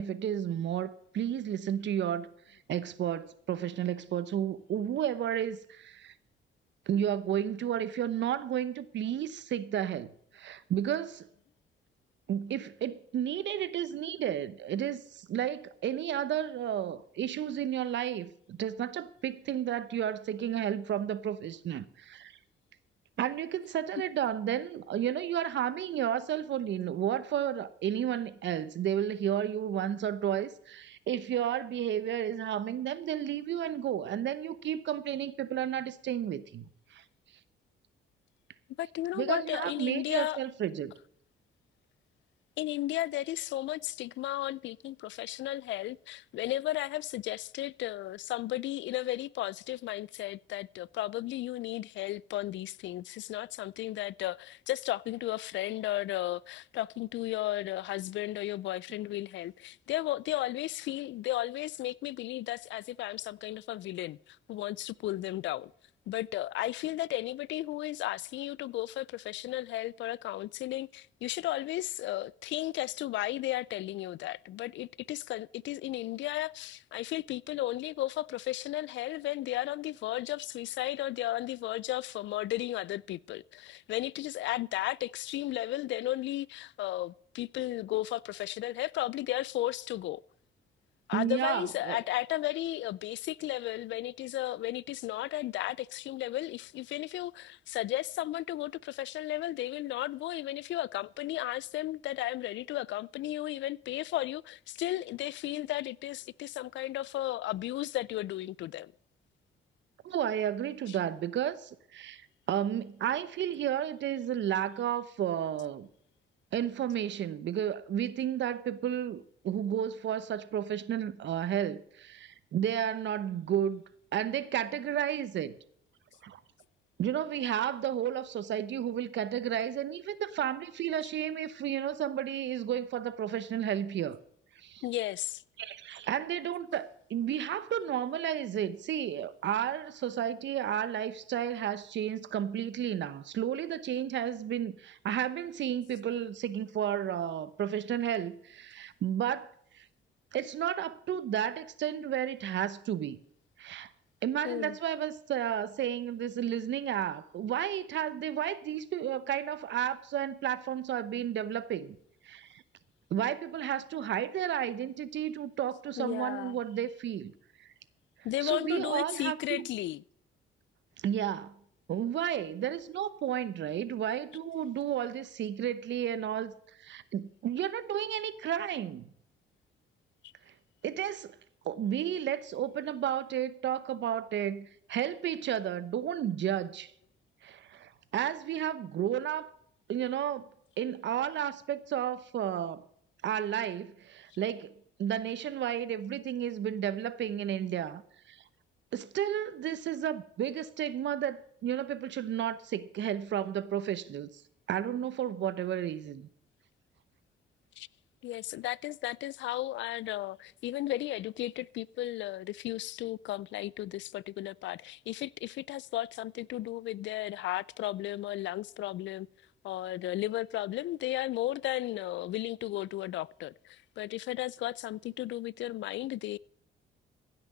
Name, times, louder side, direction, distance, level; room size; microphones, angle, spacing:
voice 1, 0.0-6.1 6.9-11.3 12.3-22.3 23.2-37.0 39.1-40.9 91.1-92.0 110.0-115.9 116.5-123.8 124.1-125.5 126.2-126.4 127.0-134.2 134.6-134.8 135.6-149.8 150.3-153.2 153.6-153.9 154.2-162.0 162.2-162.6 163.1-167.3 167.6-167.7 168.4-169.7 171.0-171.5 171.9-176.5 176.8-179.1 180.8-181.3 181.6-186.9 187.4-189.5 189.9-190.5 190.8-192.8 193.2-198.0 198.3-198.4 198.9-204.4 204.7-206.3, right 10 dB, 65° right, 0.9 m, -32 dB
voice 2, 38.8-40.4 42.6-65.7 66.1-90.2 91.1-108.9 110.9-111.0 134.8-135.4 154.4-154.8 166.0-166.6 168.2-170.0 207.8-207.9 208.2-219.3 219.6-226.4, left 15 dB, 70° left, 0.4 m, -34 dB
16.0 x 6.0 x 7.5 m
cardioid pair, 90°, 20 cm